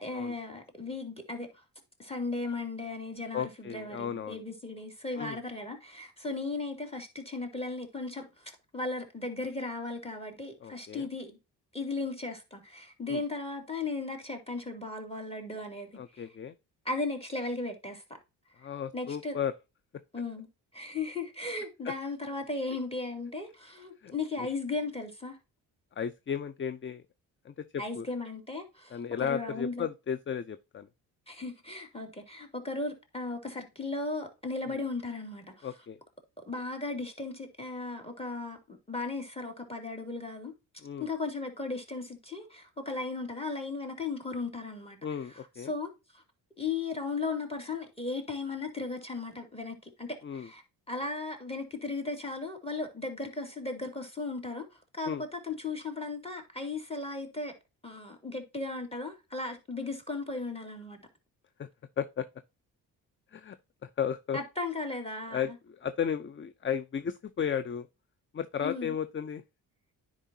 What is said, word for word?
ఆహ్, వీక్ అదే Sunday, Monday అని జనవరి, ఓకే. ఫిబ్రవరి, అవునవును. ఏబీసీడీ సో ఇవి హ్మ్. వాడతారు కదా! సో నేనైతే ఫస్ట్ చిన్న పిల్లల్ని కొంచెం వాళ్ళ దగ్గరికి రావాలి కాబట్టి ఫస్ట్ ఓకే. ఇది, ఇది లింక్ చేస్తా. హ్మ్. దీని తర్వాత నేను ఇందాక చెప్పాను చూడు బాల్ బాల్ లడ్డు అనేది. ఓకే. ఓకే. అది నెక్స్ట్ లెవెల్‌కి పెట్టేస్తా. ఓహ్! Next super. హ్మ్. దాని తర్వాత ఏంటి అంటే నీకు నెక్స్ట్ ఐస్ గేమ్ తెలుసా? ఐస్ గేమ్ అంటే ఏంటి? అంటే చెప్పు. ఐస్ గేమ్ అంటే దాన్ని ఎలా ఒకరు ఆడతారో చెప్పు. రౌండ్‌లో అది తెలిసేలా చెప్తాను. ఓకే. ఒకరు ఆహ్, ఒక సర్కిల్‌లో హ్మ్. నిలబడి ఉంటారనమాట. ఓకే. బాగా డిస్టెన్స్ ఆహ్, ఒక బానే ఇస్తారు. ఒక పది అడుగులు గాదు. హ్మ్. ఇంకా కొంచెం ఎక్కువ డిస్టెన్స్ ఇచ్చి ఒక లైన్ ఉంటది. ఆ లైన్ వెనక ఇంకోరుంటారనమాట. హ్మ్. ఓకే. సో, ఈ రౌండ్‌లో ఉన్న పర్సన్ ఏ టైం అన్నా తిరగొచ్చనమాట వెనక్కి. అంటే హ్మ్. అలా వెనక్కి తిరిగితే చాలు వాళ్ళు దగ్గరికొస్తూ, దగ్గరకొస్తూ ఉంటారు. హ్మ్. కాకపోతే అతను చూసినప్పుడంతా ఐస్ ఎలా అయితే ఆహ్, గట్టిగా ఉంటదో అలా బిగుసుకొని పోయి ఉండాలనమాట. అర్థం కాలేదా? అత్ అతను అయి బిగుసుకుపోయాడు. మరి తర్వాత హ్మ్. ఏమవుతుంది?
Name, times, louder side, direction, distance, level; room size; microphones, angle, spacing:
voice 1, 0.0-1.6 2.0-11.4 11.7-15.9 16.1-16.2 16.8-18.0 18.6-18.7 18.9-19.4 20.1-20.5 20.7-25.4 27.8-29.9 31.3-35.7 36.5-40.5 41.0-45.0 45.6-46.2 46.6-54.7 54.9-57.5 57.8-61.0 64.3-65.4 68.6-69.0, left 3 dB, 15° left, 2.4 m, -36 dB
voice 2, 3.3-4.4 5.2-5.4 10.6-11.1 13.1-13.2 15.9-16.5 18.6-19.5 21.8-21.9 24.0-24.1 24.4-24.5 26.0-27.0 27.4-28.1 28.9-30.9 34.7-34.8 35.6-36.0 40.8-41.1 45.0-45.7 50.2-50.5 55.0-55.2 61.6-61.7 62.0-62.3 63.3-63.6 63.8-64.4 65.3-67.9 68.3-69.4, left 8 dB, 30° left, 0.5 m, -34 dB
10.0 x 5.0 x 2.7 m
supercardioid pair, 55°, 41 cm